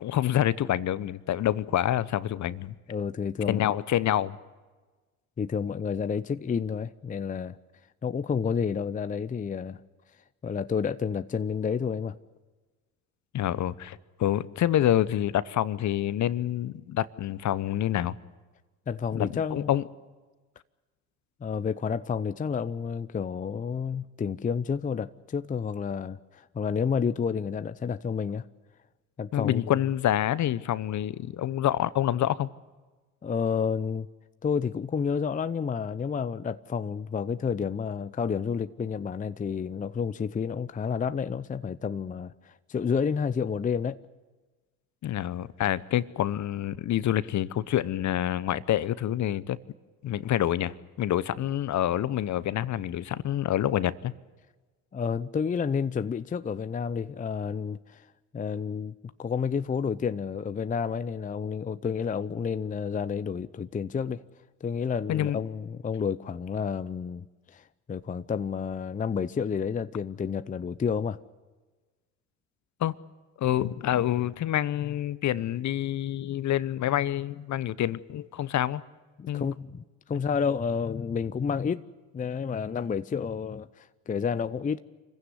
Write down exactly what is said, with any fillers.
cũng không ra đấy chụp ảnh được, tại đông quá làm sao có chụp ảnh được. Ừ thì chen thường nhau chen nhau. thì thường mọi người ra đấy check in thôi ấy. Nên là nó cũng không có gì đâu, ra đấy thì ờ, gọi là tôi đã từng đặt chân đến đấy thôi mà. Ờ, ừ. Ừ. Thế bây giờ thì đặt phòng thì nên đặt phòng như nào? Đặt phòng thì Đặt chắc ông ông ờ, về khoản đặt phòng thì chắc là ông ờ, kiểu tìm kiếm trước thôi, đặt trước thôi, hoặc là hoặc là nếu mà đi tour thì người ta đã sẽ đặt cho mình nhá. Đặt bình phòng quân giá thì phòng thì ông rõ ông nắm rõ không? ờ, tôi thì cũng không nhớ rõ lắm, nhưng mà nếu mà đặt phòng vào cái thời điểm mà cao điểm du lịch bên Nhật Bản này thì nó dùng chi phí nó cũng khá là đắt đấy, nó sẽ phải tầm ờ, triệu rưỡi đến hai triệu một đêm đấy. Ờ, à cái còn đi du lịch thì câu chuyện à, ngoại tệ các thứ thì chắc mình cũng phải đổi nhỉ. Mình đổi sẵn ở lúc mình ở Việt Nam là mình đổi sẵn ở lúc ở Nhật nhé. Ờ, tôi nghĩ là nên chuẩn bị trước ở Việt Nam đi. Ờ, ờ, có có mấy cái phố đổi tiền ở ở Việt Nam ấy, nên là ông nên, tôi nghĩ là ông cũng nên ờ, ra đấy đổi đổi tiền trước đi. Tôi nghĩ là Thế nhưng ông ông đổi khoảng là đổi khoảng tầm uh, năm bảy triệu gì đấy ra tiền tiền Nhật là đủ tiêu mà. ơ ừ, à, ừ thế mang tiền đi lên máy bay mang nhiều tiền cũng không sao không? Không, không sao đâu. Ờ, mình cũng mang ít đấy, mà năm bảy triệu kể ra nó cũng ít.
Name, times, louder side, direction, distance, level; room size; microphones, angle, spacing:
voice 1, 0.0-2.7 3.5-4.4 13.3-18.2 19.1-19.8 29.3-32.5 45.0-49.6 50.0-54.1 65.1-65.4 72.8-72.9 73.4-78.8 79.3-79.5, left 12 dB, 45° left, 0.9 m, -27 dB
voice 2, 2.9-3.8 5.4-7.5 8.0-9.8 10.4-12.2 18.9-19.7 21.4-28.4 29.2-29.6 33.2-34.1 34.4-44.0 54.9-58.0 58.3-58.9 59.2-64.2 64.6-71.2 79.2-81.9 82.1-84.8, left 6 dB, 20° left, 0.6 m, -30 dB
25.5 x 16.0 x 9.7 m
hypercardioid pair, 70°, 39 cm